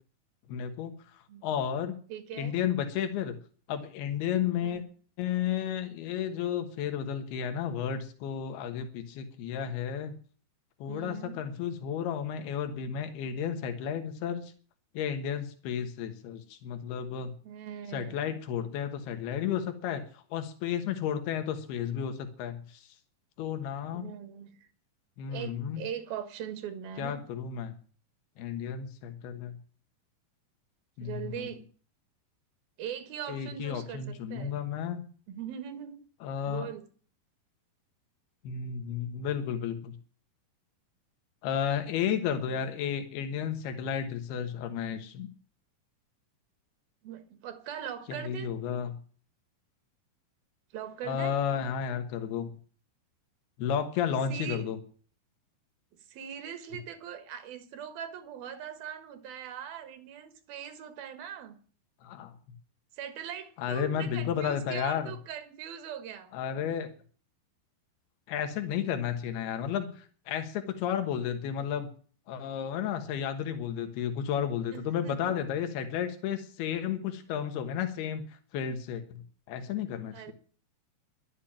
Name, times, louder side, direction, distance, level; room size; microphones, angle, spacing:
voice 1, 0.5-2.0 2.4-3.3 3.7-4.8 5.2-10.1 10.8-14.5 14.9-17.3 17.9-23.0 23.4-24.1 25.2-25.8 27.0-27.8 28.4-29.6 31.0-31.5 33.3-35.0 36.2-36.7 38.4-39.9 41.4-45.3 48.1-48.9 51.1-52.5 53.6-54.8 62.0-62.3 63.6-65.1 66.3-66.9 68.3-71.9 72.3-78.2 78.5-79.2 79.5-80.3, left 8 dB, 90° left, 3.3 m, -32 dB
voice 2, 2.1-2.6 4.6-4.9 10.9-11.5 17.4-18.4 23.8-24.7 25.3-27.2 31.0-31.6 32.8-34.6 35.3-36.0 36.5-36.9 42.2-42.7 47.0-48.5 50.7-51.4 54.3-54.7 56.1-61.6 62.9-66.3 74.7-75.3 80.1-80.3, right 9 dB, 75° right, 3.3 m, -41 dB
11.5 x 11.0 x 8.7 m
omnidirectional pair, 4.4 m